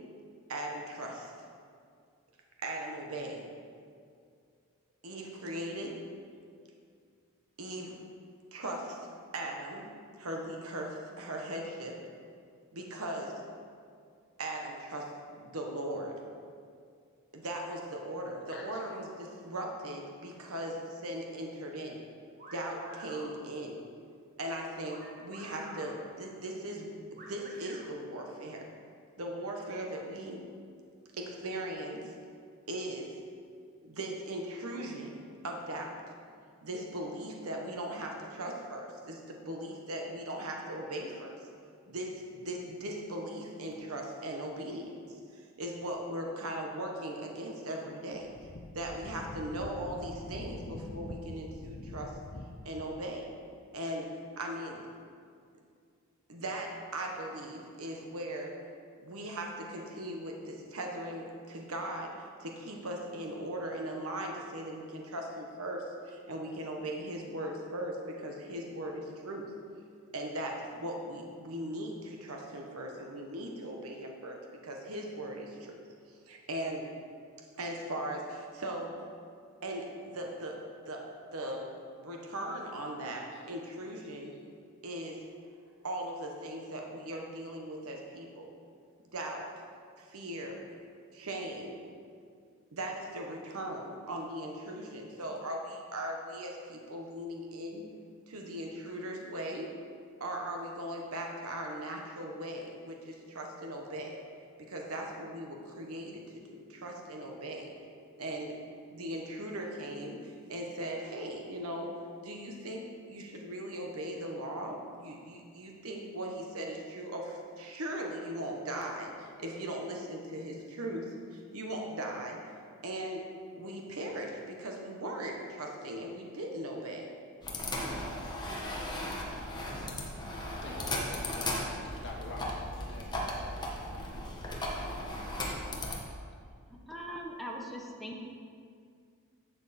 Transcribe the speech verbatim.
and trust and obey. Eve created. Eve trusts Adam, her, her, her headship, because Adam trusts the Lord. That was the order. The order was disrupted because sin entered in. Doubt came in. And I think we have to, this, this is this is the warfare. The warfare that we experience is this intrusion of doubt. This belief that we don't have to trust first. This belief that we don't have to obey first. This, this disbelief in trust and obedience is what we're kind of working against every day. That we have to know all these things before we get into trust and obey. And I mean, that I believe is where we have to continue with this tethering to God to keep us in order and in line to say that we can trust Him first and we can obey His words first because His word is truth. And that's what we, we need to trust Him first and we need to obey Him first because His word is truth. And as far as, so, and the, the, the, the return on that intrusion is all of the things that we are dealing with as people. Doubt, fear, shame. That's the return on the intrusion. So are we, are we as people leaning in to the intruder's way? Or are we going back to our natural way, which is trust and obey? Because that's what we were created to do, trust and obey. And the intruder came and said, hey, you know, do you think you should really obey the law? You, you, you think what he said is true? Oh, surely you won't die if you don't listen to his truth. You won't die. And we perished because we weren't trusting and we didn't obey. Just thinking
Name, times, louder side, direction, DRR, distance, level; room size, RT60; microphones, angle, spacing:
voice 1, 0.5-1.3 2.6-3.5 5.0-6.1 7.6-8.0 8.5-9.1 9.3-9.9 10.2-12.0 12.7-13.4 14.4-16.2 17.3-22.0 22.5-23.8 24.4-28.7 29.2-30.4 31.2-32.1 32.7-33.2 33.8-36.0 36.6-41.3 41.9-45.0 45.3-48.5 48.7-52.2 52.6-53.4 53.7-54.9 56.3-58.6 59.0-69.5 70.1-75.8 76.3-77.0 77.6-79.0 79.6-81.7 82.0-84.4 84.8-85.2 85.8-88.5 89.1-89.5 90.0-90.6 91.1-91.8 92.7-97.9 98.3-99.7 100.2-104.2 104.6-107.7 108.2-108.6 108.9-127.1, right 1 dB, 70° right, 1 dB, 1.2 m, -39 dB
voice 2, 18.5-18.8 83.3-83.4 130.6-131.5 132.0-132.4 132.7-133.4, left 2 dB, 55° left, -2 dB, 1.9 m, -46 dB
sound 1, 22.4-23.3 24.9-25.9 27.2-27.9, right 2 dB, 40° right, 1.6 m, -49 dB
Wind, 48.1-53.0, left 2 dB, 40° left, 0.5 m, -44 dB
sound 2, 127.4-136.0, left 1 dB, 20° left, 1.3 m, -36 dB
voice 3, 136.9-138.2, equal, ahead, -2 dB, 1.0 m, -40 dB
12.0 x 7.4 x 4.3 m, 2.2 s
head